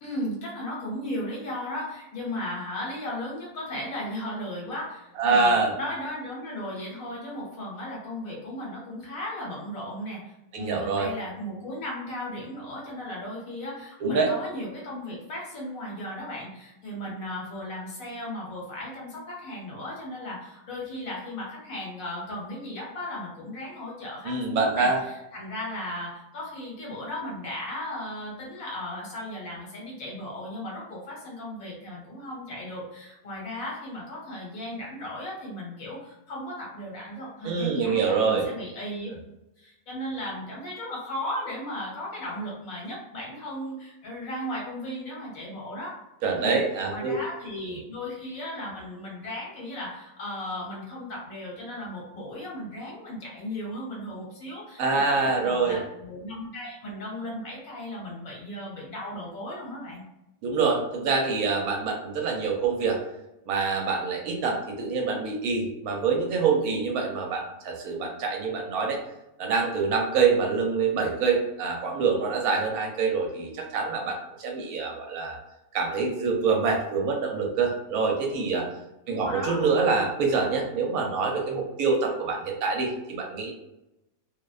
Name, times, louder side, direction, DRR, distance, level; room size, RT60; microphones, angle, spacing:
voice 1, 0.0-39.1 39.6-46.0 46.3-46.6 46.9-60.0 79.1-79.6, left 1 dB, 65° left, -4 dB, 1.3 m, -36 dB
voice 2, 5.2-5.7 10.5-11.1 14.0-14.3 24.2-25.0 37.4-38.4 46.2-47.2 54.8-55.8 60.4-63.0 63.5-69.0 69.4-75.4 75.7-78.7 79.1-83.5, right 4 dB, 75° right, 0 dB, 1.0 m, -25 dB
2.7 x 2.0 x 2.3 m, 0.92 s
omnidirectional pair, 1.6 m